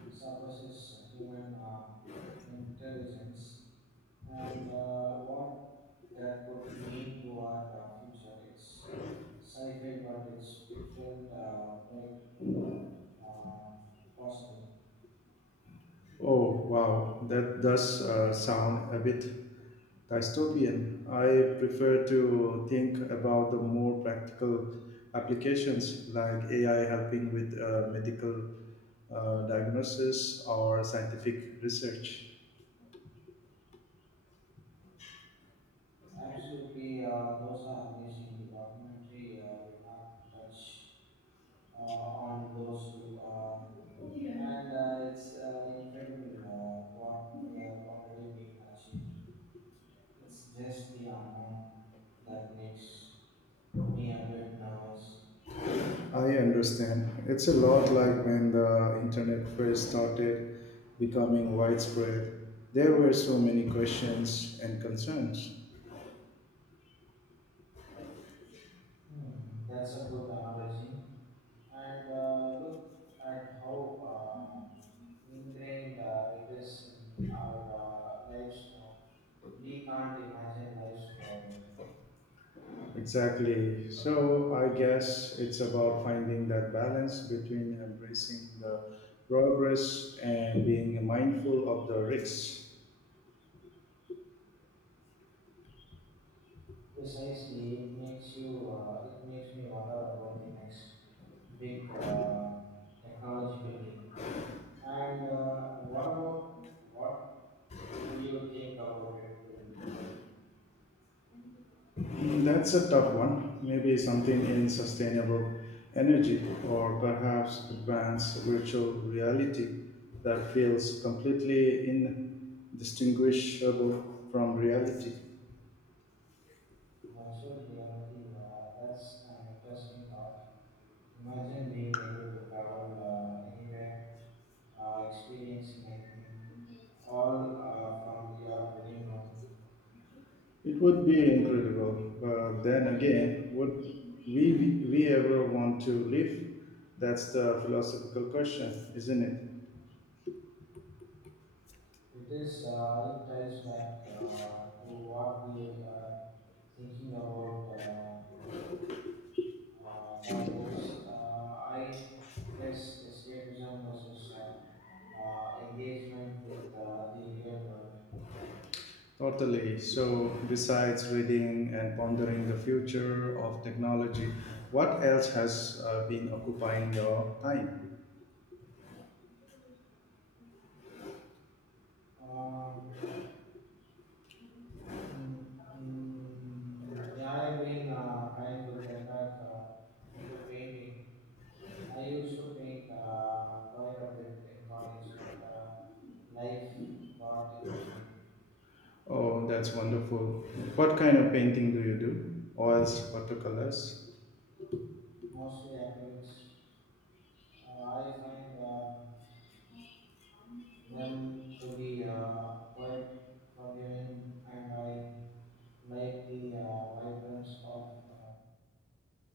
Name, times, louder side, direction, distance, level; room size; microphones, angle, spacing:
voice 1, 0.1-1.9 2.4-3.5 4.3-5.5 6.1-8.8 9.4-12.1 13.2-13.7 14.2-14.6 36.1-40.0 40.3-40.8 41.7-43.6 44.4-47.1 47.4-49.0 50.4-51.6 52.3-53.0 53.9-55.1 69.1-70.9 71.7-72.7 73.2-74.6 75.2-77.0 77.3-78.9 79.5-81.5 96.9-100.8 101.5-102.5 103.0-103.9 104.8-106.4 106.9-107.1 108.0-109.8 127.1-130.3 131.1-133.9 134.7-136.4 137.0-139.3 152.1-156.1 156.8-158.2 159.8-162.0 162.6-164.5 165.1-167.9 182.2-182.8 185.0-185.4 185.7-189.6 190.1-190.9 191.9-195.7 196.3-196.6 197.2-198.0 205.3-206.4 207.6-209.0 210.9-211.3 211.6-212.5 212.8-213.0 213.6-215.0 215.8-218.3, right 1 dB, 35° right, 2.5 m, -41 dB
voice 2, 2.1-2.4 4.4-4.7 6.8-7.0 8.8-9.3 10.7-10.9 12.4-12.9 15.7-15.8 16.2-19.7 20.1-24.7 25.1-28.5 29.1-32.3 35.0-35.2 36.1-36.2 44.0-44.6 47.3-47.7 48.9-49.1 50.2-50.4 53.7-54.1 55.5-60.5 61.0-62.4 62.7-65.5 65.9-66.2 67.8-68.7 74.4-74.5 77.2-77.3 79.4-79.6 81.8-81.9 82.6-88.8 89.3-92.7 101.9-102.2 104.2-104.6 107.7-108.2 109.8-110.2 111.4-111.6 112.0-119.7 120.1-122.2 122.7-125.2 131.9-132.1 136.5-136.8 140.1-140.2 140.6-146.4 147.0-149.4 150.3-150.4 158.3-159.4 159.9-160.0 160.3-161.0 162.4-162.8 164.4-164.5 164.9-165.2 166.5-166.7 168.1-177.7 178.8-179.0 179.6-179.7 180.8-181.2 183.0-183.3 184.5-185.2 186.9-187.2 190.1-190.3 191.6-191.9 195.2-195.4 196.8-197.1 197.6-198.0 199.1-204.0 204.6-204.8 209.7-209.9 210.5-211.0, left 2 dB, 30° left, 0.5 m, -31 dB
11.5 x 5.9 x 2.9 m
head